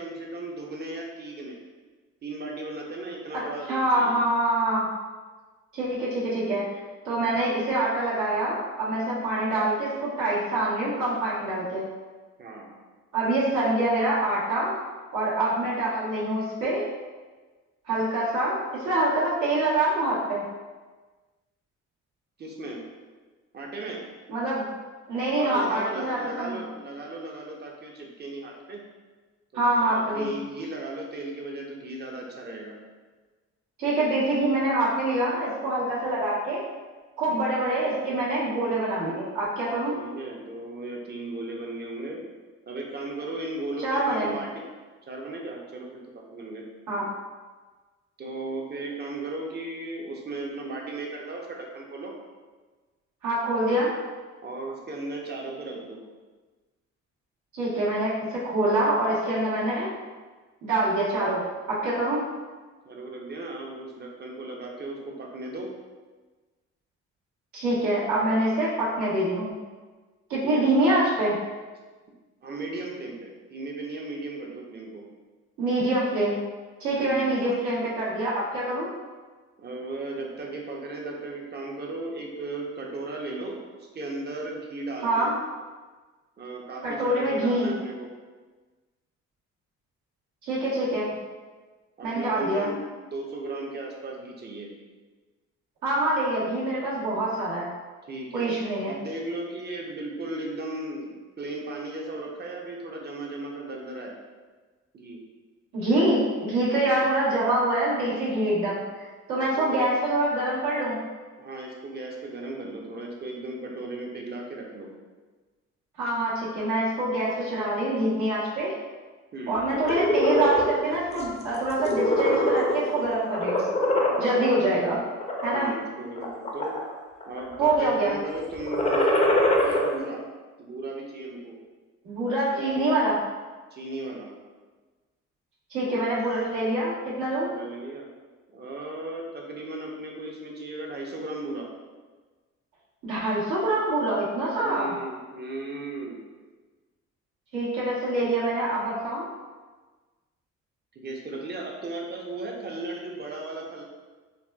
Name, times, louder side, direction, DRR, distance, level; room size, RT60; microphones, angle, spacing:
voice 1, 0.0-1.6 2.2-4.2 12.4-12.7 22.4-22.8 23.5-24.0 25.3-28.8 29.5-32.7 37.2-37.5 39.9-42.2 42.7-44.6 45.1-46.6 48.2-52.1 54.4-56.0 62.8-65.7 70.4-70.7 72.4-75.0 76.9-77.3 79.6-85.3 86.4-88.1 92.0-92.8 93.0-94.7 98.1-98.5 98.9-104.1 104.9-105.2 106.7-107.0 109.3-109.9 111.4-114.9 119.3-119.6 123.6-123.7 124.1-125.0 125.5-126.8 127.3-130.2 130.6-131.6 132.5-132.9 133.7-134.3 137.4-138.1 138.5-141.7 144.6-146.2 150.9-153.8, right 2 dB, 35° right, 0 dB, 0.6 m, -36 dB
voice 2, 3.7-4.9 5.7-11.8 13.1-14.8 15.1-16.8 17.9-20.4 24.3-24.6 25.1-26.6 29.5-30.3 33.8-36.6 37.2-40.0 43.8-44.3 46.9-47.1 53.2-53.9 57.5-59.9 60.6-62.2 67.5-69.6 70.3-71.4 75.6-76.4 76.8-78.9 85.0-85.3 86.8-87.7 90.4-91.1 92.0-92.7 95.8-97.7 98.3-98.9 105.7-111.0 116.0-118.7 119.5-123.6 124.2-125.0 125.4-125.7 127.6-128.1 132.0-133.2 135.7-137.5 143.0-144.9 147.5-149.2, right 1 dB, 80° right, -9 dB, 1.3 m, -25 dB
sound 1, 119.7-120.7 121.2-121.4 121.7-123.0 123.3-124.5 125.1-125.6 126.2-126.9 127.2-127.7 128.6-129.9, left 1 dB, 20° left, 0.5 m, -23 dB
4.1 x 2.3 x 2.2 m, 1.3 s
cardioid pair, 90°, 30 cm